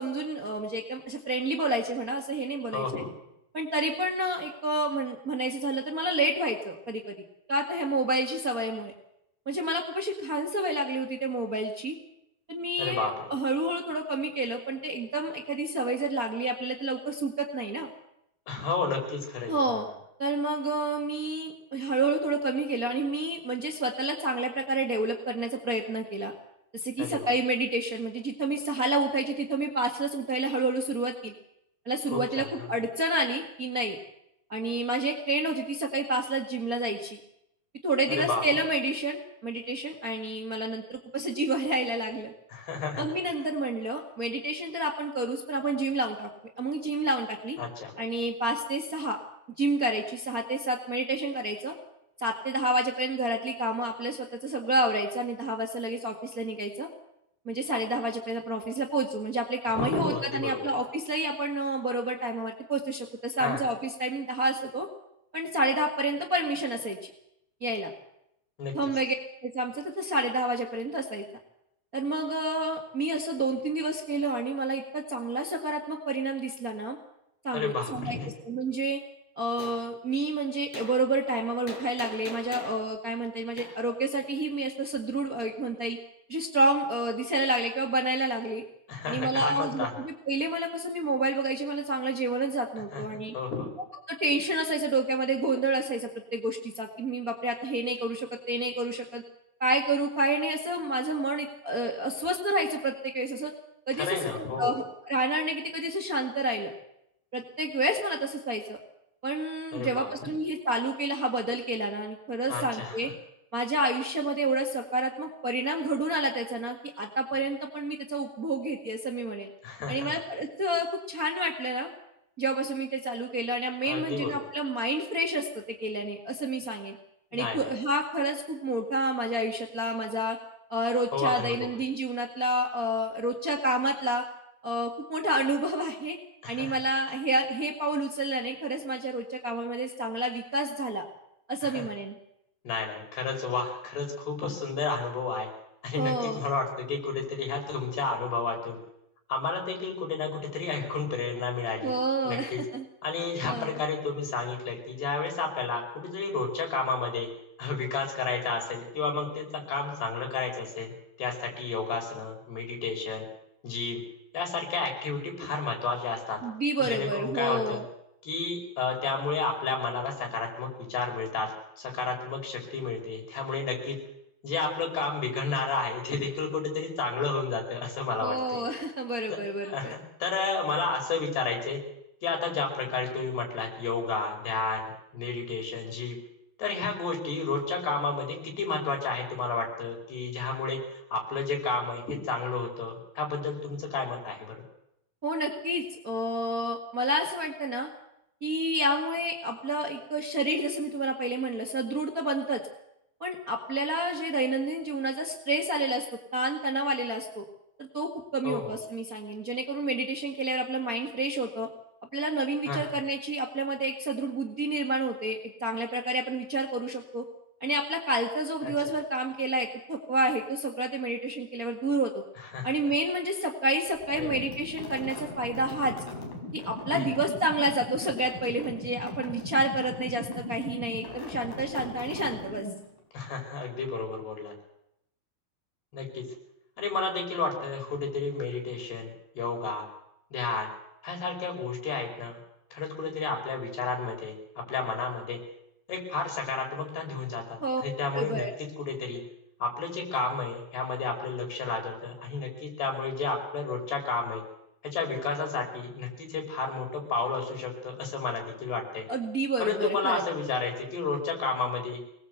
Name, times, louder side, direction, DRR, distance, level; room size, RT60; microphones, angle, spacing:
voice 1, 0.0-2.8 3.5-7.2 7.5-8.9 9.4-12.0 12.5-17.9 19.5-19.9 20.2-26.3 26.7-31.3 31.8-34.0 34.5-37.2 37.8-42.3 43.0-46.3 46.6-47.6 48.0-49.2 49.6-51.7 52.2-56.9 57.4-64.9 65.3-67.1 67.6-67.9 68.7-69.1 69.4-71.2 71.9-77.0 77.4-78.2 78.5-79.0 79.4-86.0 86.3-88.6 89.1-93.3 94.1-99.2 99.6-103.5 103.9-106.7 107.3-108.8 109.2-113.1 113.5-119.5 119.9-121.9 122.4-127.0 127.3-130.4 130.7-134.3 134.6-136.2 136.5-141.0 141.5-142.2 145.9-146.4 151.8-152.8 153.5-153.7 166.4-167.8 178.2-179.9 195.2-197.9 198.4-202.6 203.2-206.1 206.3-207.5 207.8-211.7 212.1-217.2 217.6-222.2 222.6-225.9 226.5-232.7 247.6-247.8 248.1-248.5 259.1-260.2, right 2 dB, 35° right, 3 dB, 1.4 m, -29 dB
voice 2, 2.7-3.1 12.8-13.3 18.5-19.8 27.0-27.3 32.1-32.5 38.1-38.4 42.5-43.1 47.6-47.9 59.7-60.7 63.4-63.6 68.6-68.7 77.5-78.3 88.9-89.9 92.9-93.0 93.3-93.7 104.0-104.8 109.7-110.1 112.5-113.1 119.6-120.1 123.9-124.4 127.3-127.7 131.1-131.7 136.4-136.8 141.6-141.9 142.7-145.5 145.8-148.8 149.3-151.9 152.2-152.6 153.0-157.3 157.6-163.3 163.6-164.0 164.3-166.4 166.8-167.8 168.2-174.0 174.4-178.6 179.3-181.8 182.2-186.2 186.6-194.6 208.4-208.8 212.7-212.8 218.6-218.7 222.5-222.7 224.1-224.4 226.9-227.1 233.1-234.5 235.9-236.2 236.8-239.1 239.4-239.8 240.3-240.7 241.0-242.4 242.7-244.3 244.7-245.4 245.9-248.5 248.8-249.2 249.6-254.4 254.9-259.1 259.6-262.0, left 4 dB, 90° left, 3 dB, 7.0 m, -31 dB
Gunshot gunfire, 79.6-79.8 80.7-80.9 81.7-82.8 83.6-83.7, left 2 dB, 40° left, 7.0 m, -39 dB
sound 1, 224.0-233.0, left 2 dB, 60° left, 6.2 m, -39 dB
24.5 x 20.0 x 8.1 m, 0.79 s
omnidirectional pair, 4.6 m